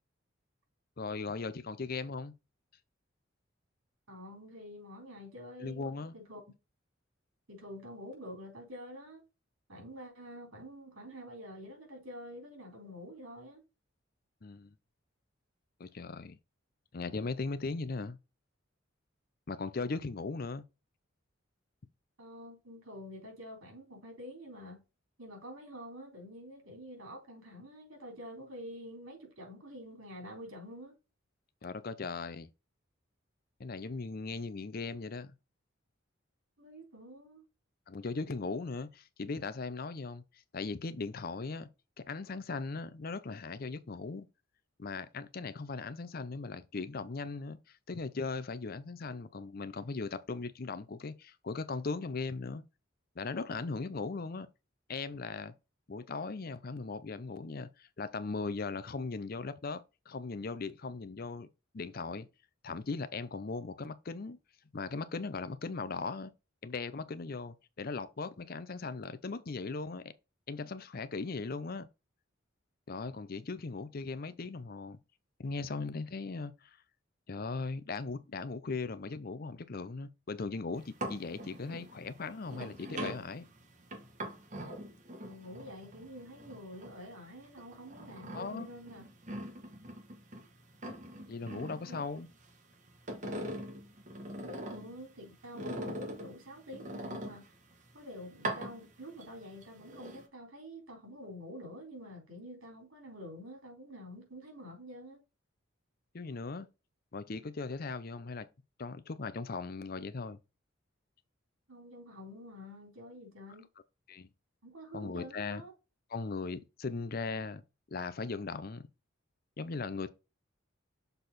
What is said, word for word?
Rồi gọi giờ chị còn chơi game không? Ờ thì mỗi ngày chơi Liên Quân á. thì thường thì thường tao ngủ không được là tao chơi đó, khoảng ba khoảng khoảng hai ba giờ vậy đó, cái tao chơi tới khi nào tao buồn ngủ vậy thôi á. Ừ. Ôi trời. Ngày chơi mấy tiếng mấy tiếng vậy đó hả? Mà còn chơi trước khi ngủ nữa. Ờ, thường thì tao chơi khoảng một hai tiếng, nhưng mà nhưng mà có mấy hôm á tự nhiên cái kiểu như đầu óc căng thẳng á, cái tao chơi có khi mấy chục trận, có khi ngày ba mươi trận luôn á. Trời đất có trời. Cái này giống như nghe như nghiện game vậy đó. Không biết nữa. Mà còn chơi trước khi ngủ nữa. Chị biết tại sao em nói gì không? Tại vì cái điện thoại á, cái ánh sáng xanh á, nó rất là hại cho giấc ngủ. Mà ánh cái này không phải là ánh sáng xanh nữa mà là chuyển động nhanh nữa. Tức là chơi phải vừa ánh sáng xanh mà còn mình còn phải vừa tập trung vô chuyển động của cái của cái con tướng trong game nữa. Là nó rất là ảnh hưởng giấc ngủ luôn á. Em là buổi tối nha, khoảng mười một giờ em ngủ nha, là tầm mười giờ là không nhìn vô laptop, không nhìn vô điện, không nhìn vô điện thoại. Thậm chí là em còn mua một cái mắt kính, mà cái mắt kính nó gọi là mắt kính màu đỏ á. Em đeo cái mắt kính nó vô để nó lọc bớt mấy cái ánh sáng xanh lại, tới mức như vậy luôn á. em, em chăm sóc sức khỏe kỹ như vậy luôn á. Trời ơi, còn chị trước khi ngủ chơi game mấy tiếng đồng hồ. Em nghe xong em thấy thấy ờ, trời ơi, đã ngủ đã ngủ khuya rồi mà giấc ngủ cũng không chất lượng nữa. Bình thường chị ngủ chị chị dậy chị có thấy khỏe khoắn không hay là chị thấy uể oải? Ngủ dậy kiểu như thấy người uể oải, đâu không có làm gì Đó, hơn à. vậy là ngủ đâu có sâu. Ừ, thì tao ngủ đủ sáu tiếng rồi, nhưng mà có điều tao lúc mà tao dậy tao vẫn không chắc, tao thấy tao không có buồn ngủ nữa, nhưng mà kiểu như tao không có năng lượng á, tao cũng nào cũng thấy mệt hết trơn á. Chứ gì nữa. Mà chị có chơi thể thao gì không hay là trong suốt ngày trong phòng ngồi vậy thôi? Không, trong phòng mà chơi gì trời, Thì không có con không người chơi cái ta, đó. con người sinh ra là phải vận động, giống như là người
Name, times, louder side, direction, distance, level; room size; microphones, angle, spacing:
voice 1, 1.0-2.3 5.6-6.1 14.4-14.7 15.8-16.4 16.9-18.2 19.5-20.6 31.6-32.5 33.6-35.3 37.9-40.2 40.5-41.7 42.0-44.3 44.8-52.6 53.2-54.5 54.9-55.5 55.9-61.5 61.7-62.3 62.6-64.4 64.7-66.3 66.6-70.1 70.5-71.9 72.9-75.0 75.4-76.8 77.3-83.5 88.3-88.7 90.9-91.0 91.3-92.3 106.1-106.7 107.1-108.5 108.8-110.4 114.1-114.3 114.9-115.6 116.1-117.6 117.9-118.9 119.6-120.1, left 4 dB, 45° left, 0.6 m, -38 dB
voice 2, 4.1-6.4 7.5-9.2 9.7-13.6 22.2-24.8 25.2-30.9 36.6-37.4 85.2-89.1 91.9-92.1 94.3-97.6 97.9-105.2 111.7-113.7 114.6-115.7, equal, 90° right, 3.9 m, -47 dB
Beer Bottle Handling, 80.8-87.2 87.6-90.5 90.7-92.6 92.9-95.0 95.5-97.7 98.3-99.2 99.6-100.2, right 1 dB, 40° right, 1.3 m, -42 dB
6.7 x 4.1 x 4.1 m
head